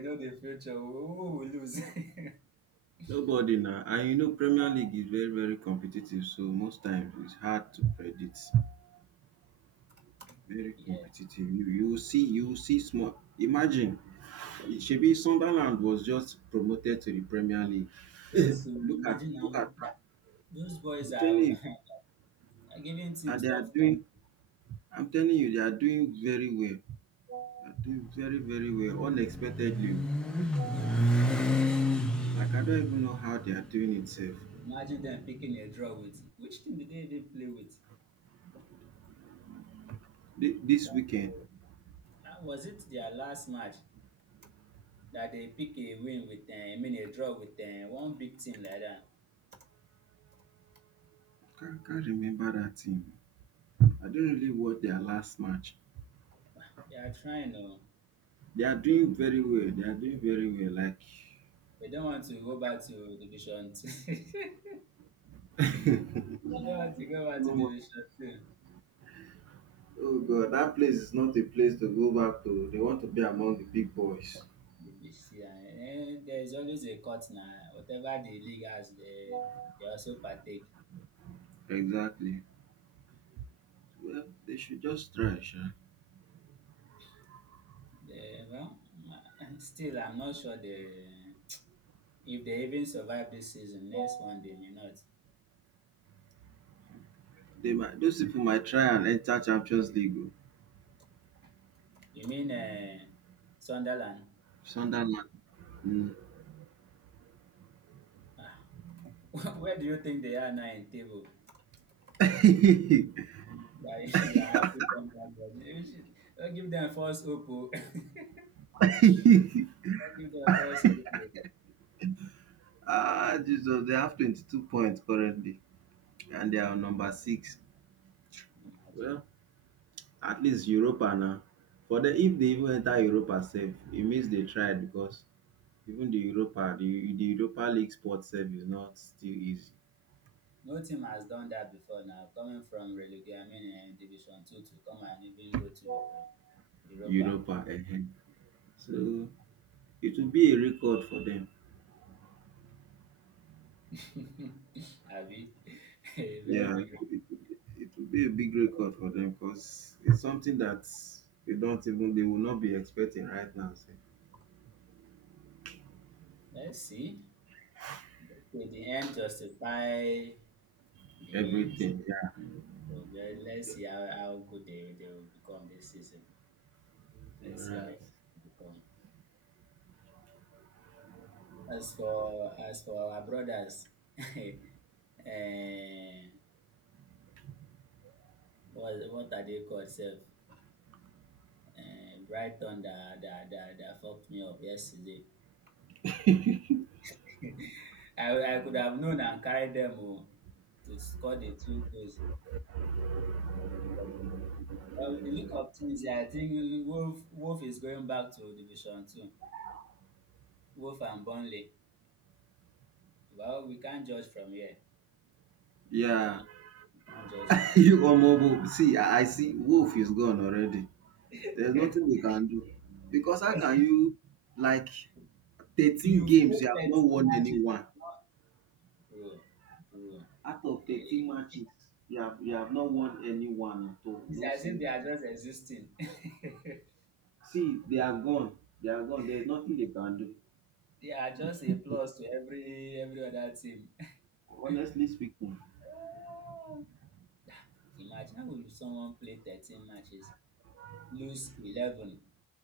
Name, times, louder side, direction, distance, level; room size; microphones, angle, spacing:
voice 1, 0.0-2.4 3.0-3.2 4.6-4.9 10.3-10.4 10.8-11.1 18.3-19.9 20.5-22.0 22.7-24.0 27.3-27.7 30.5-31.2 32.2-32.5 34.6-37.8 38.5-38.6 40.8-41.4 42.2-43.8 45.1-49.1 56.5-57.8 61.8-64.9 65.7-65.9 66.5-68.5 74.8-80.7 87.0-87.1 88.0-91.6 92.2-95.0 102.1-103.1 103.6-104.3 108.4-108.6 109.3-111.4 113.8-114.6 114.9-118.5 120.0-120.8 121.1-121.3 128.5-129.2 140.6-146.6 146.8-147.4 153.9-157.0 166.5-167.3 168.2-170.5 171.2-171.8 172.9-176.2 177.4-178.0 178.6-178.8 181.7-183.9 184.2-184.7 185.2-186.4 188.7-190.3 191.7-195.3 197.0-200.3 200.9-202.2 203.9-204.1 204.9-209.3 210.7-211.7 213.3-214.8 216.0-216.4 217.1-217.5 221.3-222.0 223.4-223.9 225.2-225.3 226.0-227.6 228.0-228.2 229.1-229.4 229.9-230.3 230.9-231.2 231.5-231.6 234.3-236.8 239.2-239.5 241.0-244.2 244.6-244.9 245.8-246.8 247.5-247.7 248.0-250.3 251.1-252.3, right 3 dB, 35° right, 1.5 m, -40 dB
voice 2, 3.1-8.7 10.5-19.2 19.5-19.9 21.2-21.6 23.3-24.0 24.9-26.8 27.9-30.0 32.3-34.6 39.5-40.0 40.4-41.3 51.6-53.0 53.8-55.6 58.5-61.2 65.6-66.8 67.4-67.7 69.1-69.3 70.0-74.4 81.3-81.4 81.7-82.4 84.0-85.7 87.3-87.4 97.6-100.3 104.7-105.3 105.8-106.2 106.5-106.6 108.8-109.1 112.2-113.7 114.1-115.0 118.7-120.2 120.5-121.4 122.0-122.3 122.9-125.6 126.3-127.5 128.3-128.4 129.0-129.2 130.2-131.4 131.9-135.2 135.9-138.9 139.2-139.6 145.5-145.6 147.0-148.1 148.9-149.3 150.0-151.5 156.5-156.8 157.1-157.2 157.8-161.2 161.5-163.7 165.6-165.8 167.8-168.1 171.3-173.8 177.4-177.9 181.0-181.1 181.5-181.7 196.0-196.9 202.2-205.5 209.5-209.8 215.9-220.9 221.6-224.1 224.6-225.1 225.8-227.8 230.4-231.7 232.1-234.8 237.5-238.5 238.8-240.3 241.7-241.8 244.5-245.6 250.2-250.3 250.8-251.1, right 10 dB, 55° right, 0.5 m, -29 dB
Motorcycle, 27.9-36.1, equal, 5° left, 0.6 m, -31 dB
3.0 x 2.9 x 2.3 m
cardioid pair, 90°, 30 cm